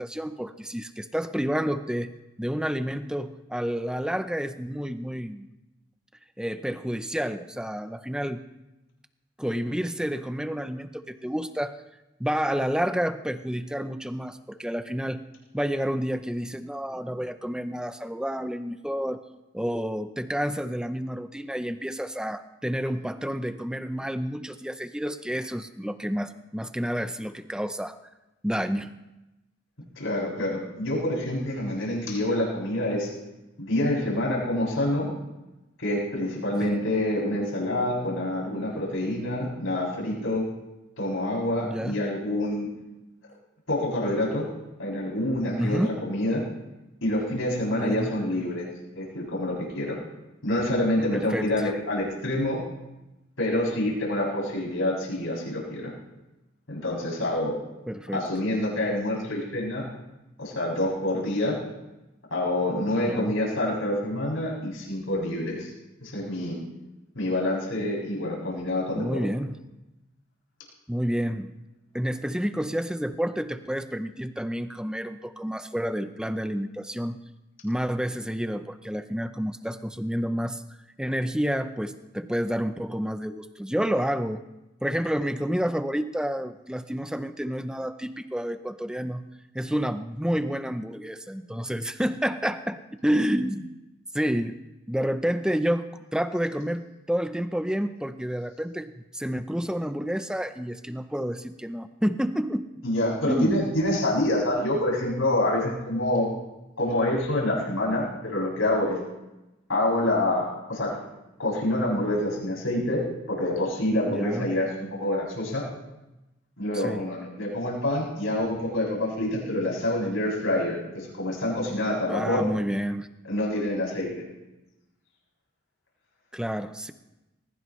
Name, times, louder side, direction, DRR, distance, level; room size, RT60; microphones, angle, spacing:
voice 1, 0.0-2.1 2.4-5.5 6.4-8.4 9.4-11.8 12.2-15.2 15.5-19.2 19.5-28.0 28.4-28.9 36.6-36.8 41.7-42.0 45.6-46.0 47.8-48.1 51.1-51.7 57.9-58.2 63.1-63.3 68.9-69.6 70.9-71.5 71.9-77.2 77.6-80.6 81.0-84.4 84.8-89.2 89.5-93.7 94.1-94.6 94.9-102.7 103.2-103.6 114.1-114.5 116.7-117.1 122.1-123.1 126.3-126.9, equal, 5° right, 10 dB, 0.6 m, -29 dB
voice 2, 30.0-33.1 33.6-35.1 35.8-40.5 41.0-42.7 43.7-44.5 44.8-46.5 47.0-48.7 48.9-50.0 50.4-52.6 53.4-55.9 56.7-57.6 58.1-59.8 60.4-61.6 62.3-65.7 66.0-66.6 67.1-69.2 102.8-106.3 106.8-109.0 109.7-111.0 111.4-115.6 116.6-122.5 123.3-124.2, left 1 dB, 85° left, -4 dB, 7.7 m, -27 dB
21.0 x 20.0 x 3.2 m, 1.0 s
head